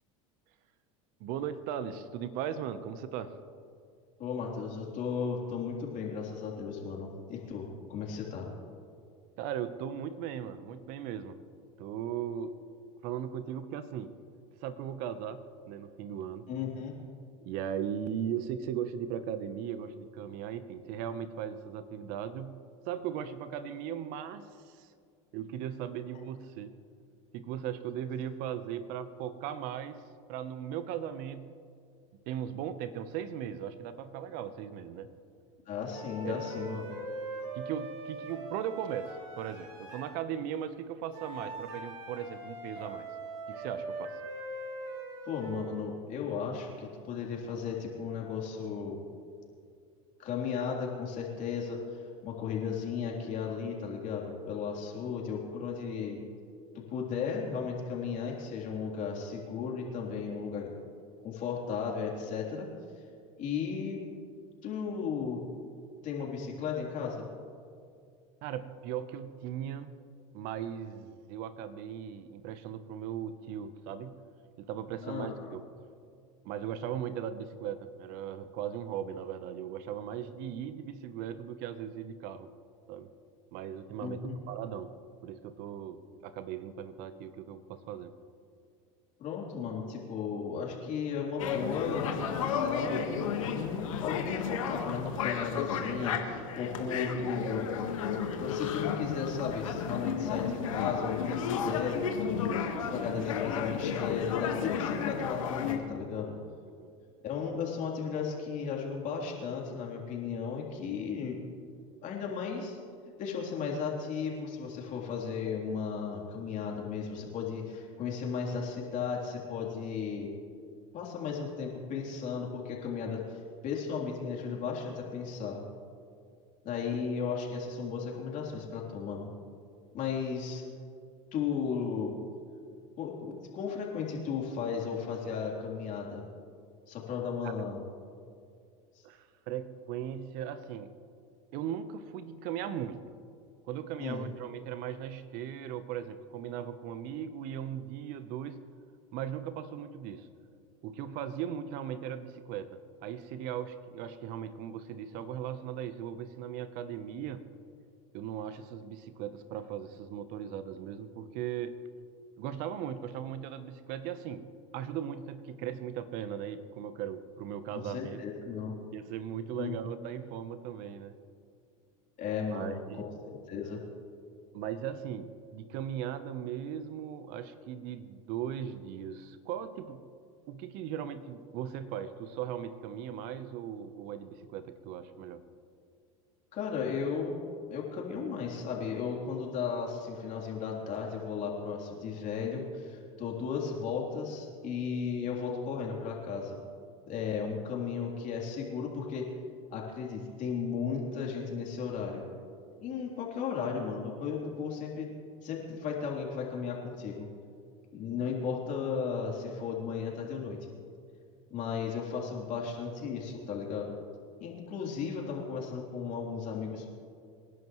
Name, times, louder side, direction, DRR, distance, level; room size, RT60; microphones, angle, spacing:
voice 1, 1.2-3.3 9.4-11.4 11.8-12.6 13.0-14.1 14.6-16.5 17.4-24.9 25.3-26.7 27.3-30.0 30.3-31.6 32.3-35.1 36.2-36.4 37.5-43.1 43.5-44.2 68.4-70.0 70.3-74.2 74.6-75.6 76.4-82.5 82.9-83.1 83.5-84.9 85.2-88.1 106.8-106.9 137.4-137.5 139.0-140.9 141.5-143.0 143.7-148.6 149.1-150.3 150.8-157.5 158.1-161.8 162.4-168.2 168.9-171.2 172.5-173.0 174.5-180.1 180.5-185.4, right 9 dB, 65° right, 12 dB, 1.0 m, -38 dB
voice 2, 4.2-8.5 16.5-16.9 35.7-36.9 45.2-49.0 50.2-51.8 52.2-56.2 56.8-60.7 61.2-62.7 63.4-64.0 64.6-65.4 66.0-67.3 75.0-75.5 84.0-84.3 89.2-93.0 93.5-97.7 98.4-106.4 107.2-111.4 112.0-112.8 113.2-120.3 120.9-125.6 126.6-129.3 129.9-130.7 131.3-132.2 133.0-136.2 136.9-137.8 144.0-144.3 167.7-168.7 169.5-169.8 172.2-173.8 186.5-187.4 187.7-196.6 197.1-199.3 199.7-202.3 202.8-205.1 205.4-207.3 207.9-210.6 211.5-214.0 214.4-216.9, left 6 dB, 50° left, -2 dB, 3.5 m, -35 dB
Flute - A natural minor - bad-tempo-legato, 35.9-40.2 41.1-45.8, right 2 dB, 85° right, 4.6 m, -41 dB
sound 1, 91.4-105.8, left 7 dB, 85° left, 1.6 m, -33 dB
27.5 x 11.0 x 3.2 m, 2.3 s
hypercardioid pair, 90°, 17 cm